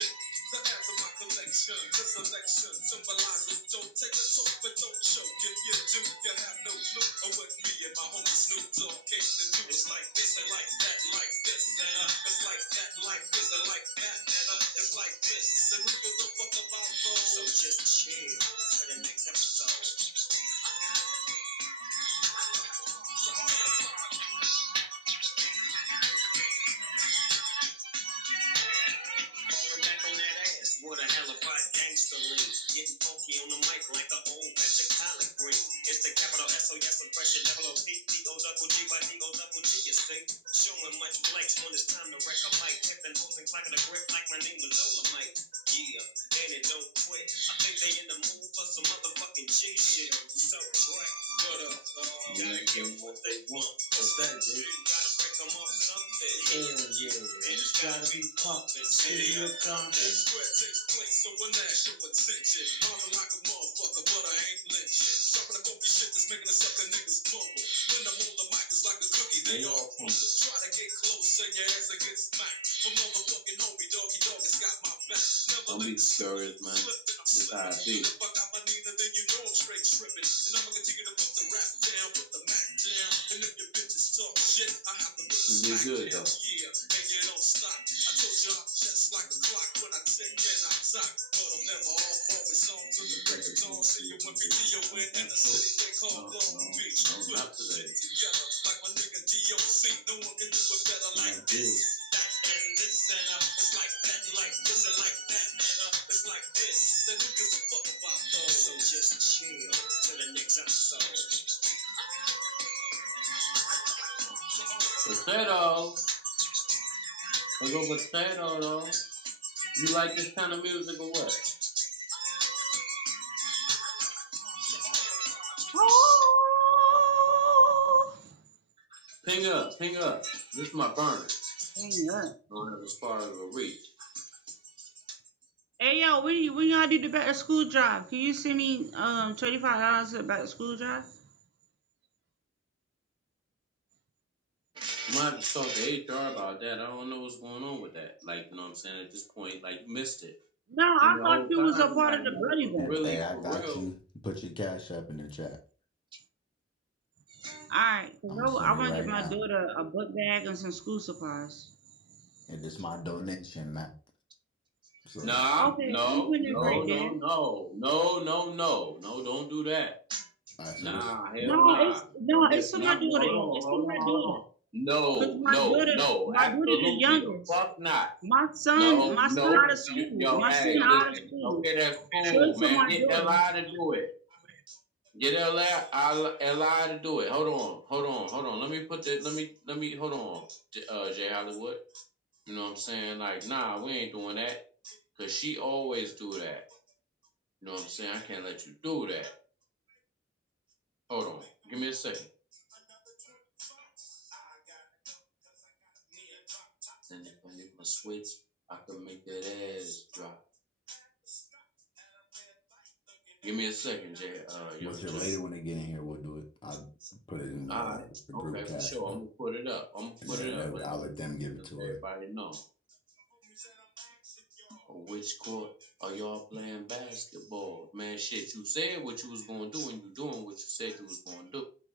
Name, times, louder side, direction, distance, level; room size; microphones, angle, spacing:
voice 1, 0.0-126.2 128.9-135.2 144.7-150.3 151.0-153.8 157.3-157.7 165.2-172.0 172.3-174.4 174.7-178.1 178.8-179.6 179.9-184.1 184.7-184.8 185.1-192.0 192.5-196.6 197.6-199.3 201.1-202.3 202.7-203.0 203.2-205.2 206.1-208.4 208.7-210.4 210.9-211.6 212.0-212.5 213.1-213.2 213.4-215.4 217.0-217.1 217.7-218.0 218.3-221.2 221.5-222.7 223.6-231.6, right 4 dB, 30° right, 0.9 m, -31 dB
voice 2, 125.7-128.2 131.8-132.3 135.8-141.1 146.4-146.5 150.7-152.9 157.7-161.7 165.6-167.1 171.4-174.3 175.2-177.4 178.2-181.6 182.1-183.3, right 6 dB, 65° right, 0.3 m, -26 dB
voice 3, 152.7-154.0 154.2-155.6 158.3-159.4 162.5-163.9 165.0-165.4 166.5-166.8 170.6-171.1 171.4-171.6 214.8-216.9 217.3-219.2 220.2-222.0, left 1 dB, 25° left, 0.6 m, -38 dB
4.6 x 2.4 x 4.2 m
head